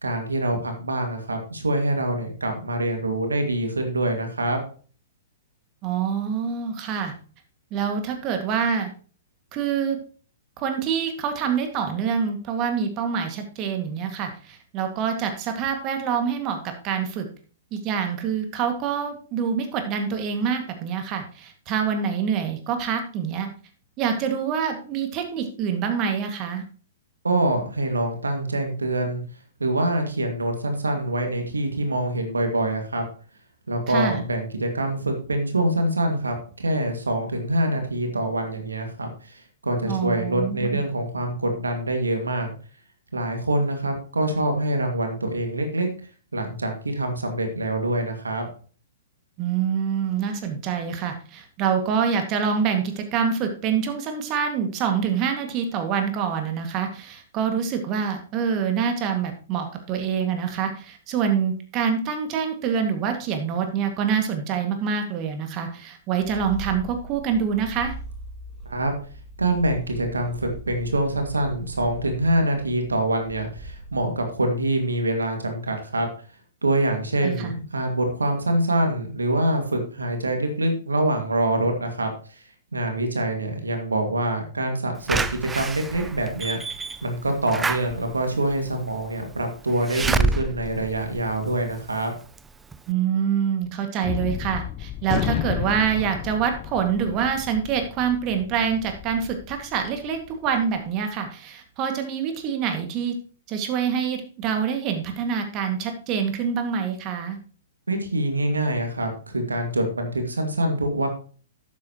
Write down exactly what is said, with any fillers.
การที่เราพักบ้างนะครับช่วยให้เราเนี่ยกลับมาเรียนรู้ได้ดีขึ้นด้วยนะครับ อ๋อค่ะแล้วถ้าเกิดว่าคือคนที่เขาทำได้ต่อเนื่องเพราะว่ามีเป้าหมายชัดเจนอย่างเงี้ยค่ะแล้วก็จัดสภาพแวดล้อมให้เหมาะกับการฝึกอีกอย่างคือเขาก็ดูไม่กดดันตัวเองมากแบบเนี้ยค่ะถ้าวันไหนเหนื่อยก็พักอย่างเงี้ยอยากจะรู้ว่ามีเทคนิคอื่นบ้างไหมอะคะก็ให้ลองตั้งแจ้งเตือนหรือว่าเขียนโน้ตสั้นๆไว้ในที่ที่มองเห็นบ่อยๆอะครับแล้วก็ค่ะแบ่งกิจกรรมฝึกเป็นช่วงสั้นๆครับแค่สองถึงห้านาทีต่อวันอย่างเงี้ยครับก็จะอ๋ช่วยลดในอเรื่องของความกดดันได้เยอะมากหลายคนนะครับก็ชอบให้รางวัลตัวเองเล็กๆหลังจากที่ทำสำเร็จแล้วด้วยนะครับ อืมน่าสนใจค่ะเราก็อยากจะลองแบ่งกิจกรรมฝึกเป็นช่วงสั้นๆสองถึงห้านาทีต่อวันก่อนอะนะคะก็รู้สึกว่าเออน่าจะแบบเหมาะกับตัวเองอะนะคะส่วนการตั้งแจ้งเตือนหรือว่าเขียนโน้ตเนี่ยก็น่าสนใจมากๆเลยอะนะคะไว้จะลองทำควบคู่กันดูนะคะครับการแบ่งกิจกรรมฝึกเป็นช่วงสั้นๆสองถึงห้านาทีต่อวันเนี่ยเหมาะกับคนที่มีเวลาจำกัดครับตัวอย่างเช่นใช่ค่ะอ่านบทความสั้นๆหรือว่าฝึกหายใจลึกๆระหว่างรอรถนะครับงานวิจัยเนี่ยยังบอกว่าการสะสมกิจกรรมเล็กๆแบบเนี้ยมันก็ต่อเนื่องแล้วก็ช่วยให้สมองเนี่ยปรับตัวได้ดีขึ้นในระยะยาวด้วยนะครับ อืมเข้าใจเลยค่ะแล้วถ้าเกิดว่าอยากจะวัดผลหรือว่าสังเกตความเปลี่ยนแปลงจากการฝึกทักษะเล็กๆทุกวันแบบเนี้ยค่ะพอจะมีวิธีไหนที่จะช่วยให้เราได้เห็นพัฒนาการชัดเจนขึ้นบ้างไหมคะวิธีง่ายๆอะครับคือการจดบันทึกสั้นๆทุกวัน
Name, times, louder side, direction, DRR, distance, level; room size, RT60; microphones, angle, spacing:
voice 1, 0.0-4.6 27.2-29.2 29.6-33.0 33.7-42.5 43.1-45.9 46.3-48.5 68.7-68.9 69.4-76.1 76.6-82.4 82.7-86.6 87.0-92.1 107.9-111.1, right 1 dB, 85° right, 4 dB, 2.2 m, -25 dB
voice 2, 5.8-7.1 7.7-8.9 9.5-10.0 10.6-17.3 17.7-23.5 24.0-26.6 33.9-34.2 39.9-40.9 49.4-67.9 77.2-77.5 92.9-103.2 103.5-107.4, right 7 dB, 35° right, 5 dB, 2.1 m, -26 dB
Purr, 66.2-74.2, right 2 dB, 10° left, 3.4 m, -40 dB
Slam / Alarm, 85.1-91.9 92.4-92.5 92.7-92.8, right 4 dB, 10° right, 0.6 m, -28 dB
Gunshot gunfire, 94.0-100.6, left 14 dB, 30° left, 0.4 m, -32 dB
11.0 x 8.5 x 3.1 m, 0.40 s
figure-of-eight pair, 115°, 0 cm